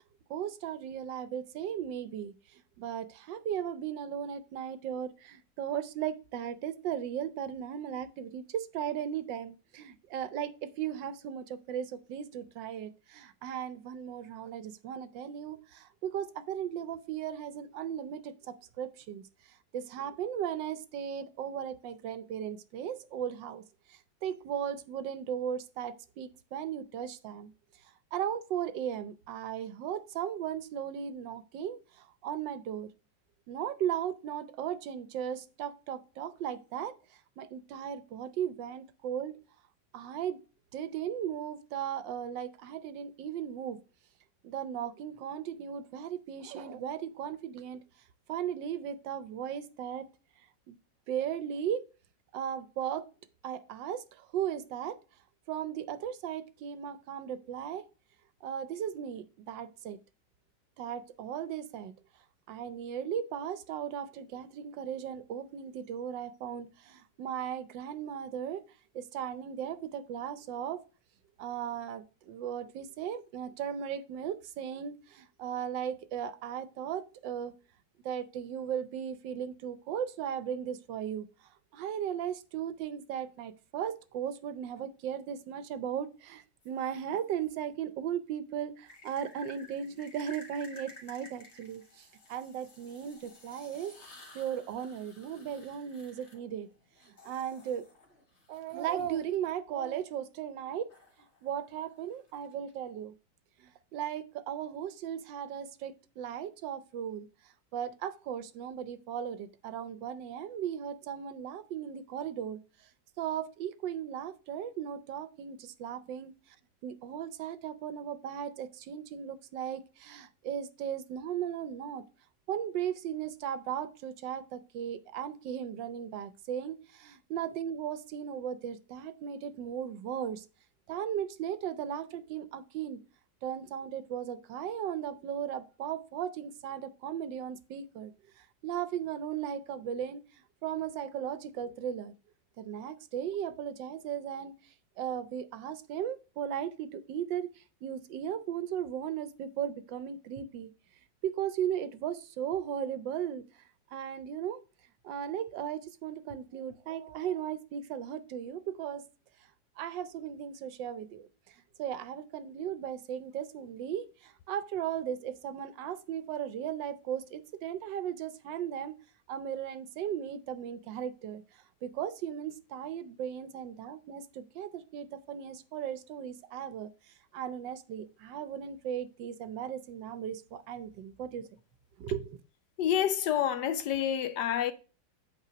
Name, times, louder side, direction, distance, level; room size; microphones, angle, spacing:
voice 1, 0.3-19.2 19.5-23.6 23.9-27.5 28.1-32.9 33.5-39.4 39.9-40.4 40.7-43.8 44.4-47.8 48.3-50.1 50.7-50.8 51.1-51.8 52.3-53.1 53.4-55.0 55.5-57.8 58.4-60.0 60.8-61.9 62.5-68.6 68.9-70.8 71.4-77.5 78.0-96.7 97.0-97.9 98.5-100.9 101.4-103.1 103.6-107.3 107.7-112.6 113.2-116.6 116.8-122.0 122.5-130.4 130.9-133.0 133.4-140.2 140.6-142.1 142.6-150.7 151.2-153.4 153.9-154.6 155.0-159.0 159.8-168.9 169.3-171.4 171.8-176.9 177.3-181.5 182.0-182.4, right 9 dB, 75° right, 1.3 m, -37 dB
sound 1, 86.6-87.6 88.9-99.5 100.9-102.7, left 1 dB, 35° left, 1.8 m, -55 dB
voice 2, 182.8-184.7, left 10 dB, 70° left, 1.1 m, -28 dB
8.4 x 4.5 x 5.0 m
omnidirectional pair, 2.0 m